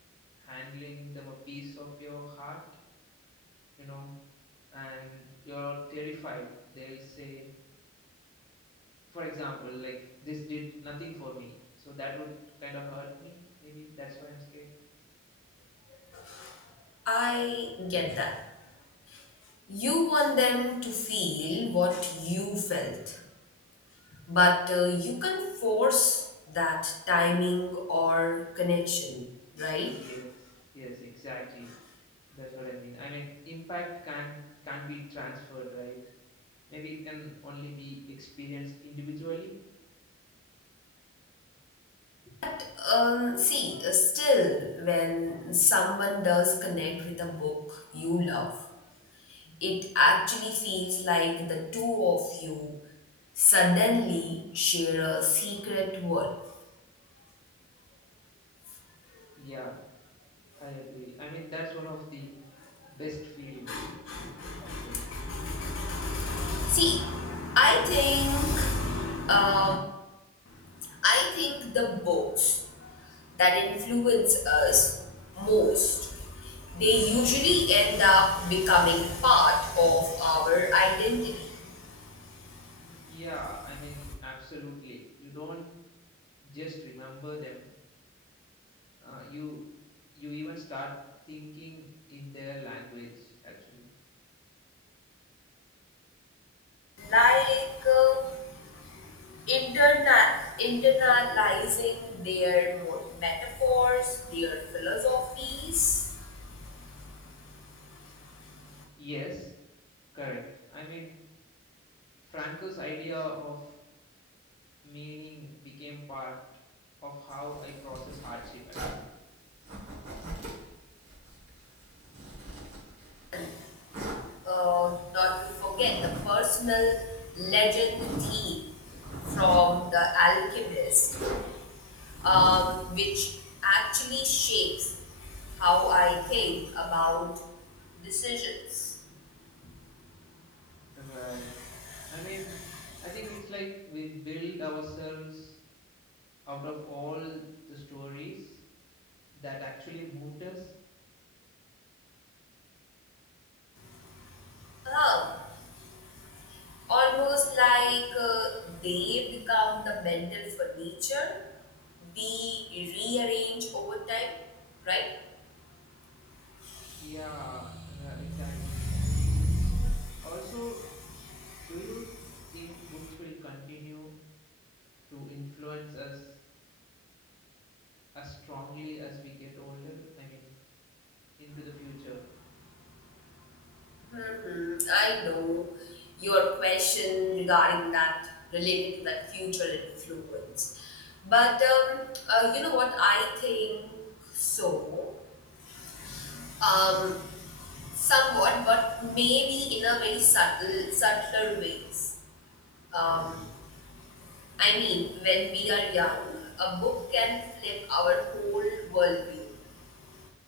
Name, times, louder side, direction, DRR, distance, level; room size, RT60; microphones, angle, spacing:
voice 1, 0.4-2.6 3.8-4.1 4.7-7.5 9.1-11.5 11.8-12.3 12.6-14.7 29.8-30.3 30.7-31.7 32.3-36.0 36.7-39.5 59.3-59.8 60.6-62.4 62.9-63.9 64.6-65.1 83.1-85.7 86.4-87.7 89.0-89.6 90.1-91.0 91.3-93.9 104.2-104.4 109.0-109.5 110.1-111.2 112.3-113.8 114.8-116.4 117.0-119.0 141.0-141.5 142.1-142.6 143.0-145.6 146.5-148.6 149.3-150.7 167.0-169.3 170.2-170.8 171.6-172.1 172.5-174.1 175.1-176.3 178.1-180.4 181.4-182.2, left 1 dB, 20° left, -4 dB, 0.7 m, -41 dB
voice 2, 16.1-16.6 17.1-18.4 19.1-19.2 19.7-23.2 24.3-29.2 29.5-30.0 42.4-48.5 49.3-52.7 53.4-56.5 62.8-62.9 63.7-69.8 70.5-83.2 97.0-108.7 123.3-123.7 124.4-137.4 138.0-139.0 141.8-142.2 142.5-143.0 154.0-154.2 154.8-161.4 162.0-164.3 164.8-165.1 166.6-167.1 168.7-170.3 171.2-171.7 184.1-188.2 188.5-194.0 194.3-195.1 195.6-202.1 202.9-209.6 210.1-210.2, left 3 dB, 75° left, 0 dB, 0.5 m, -27 dB
Zipper (clothing), 117.3-119.0 119.6-120.7 121.1-123.3 123.9-124.2 125.7-126.2 126.5-126.6 127.3-127.4 127.9-128.4 128.9-129.7 131.0-131.4 132.1-132.7, right 1 dB, 35° right, 0.8 m, -38 dB
sound 1, 167.0-170.0, equal, 80° right, 1.0 m, -30 dB
2.8 x 2.3 x 3.7 m, 0.97 s
head